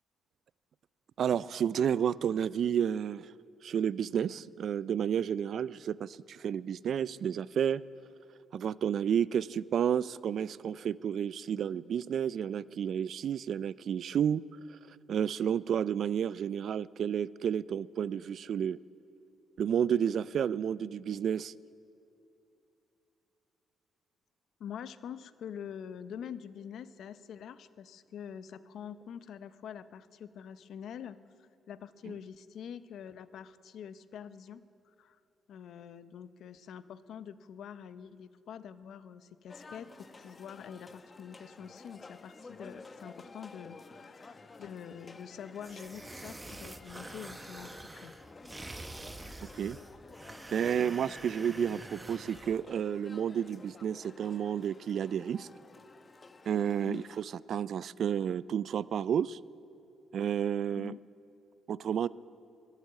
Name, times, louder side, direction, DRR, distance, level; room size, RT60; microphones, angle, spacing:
voice 1, 1.2-3.3 3.6-7.8 8.5-14.4 15.1-18.8 19.6-21.5 49.6-49.8 50.5-55.5 56.5-59.4 60.1-61.0 61.7-62.1, right 8 dB, 60° right, 20 dB, 0.3 m, -31 dB
voice 2, 24.6-35.2 35.5-48.1 56.8-57.0 60.8-61.0, left 8 dB, 70° left, 13 dB, 0.6 m, -45 dB
sound 1, 39.5-57.2, left 3 dB, 30° left, 0.8 m, -53 dB
sound 2, 45.6-52.6, right 2 dB, 15° right, 0.8 m, -46 dB
22.5 x 8.2 x 7.6 m, 2.8 s
cardioid pair, 90°, 0 cm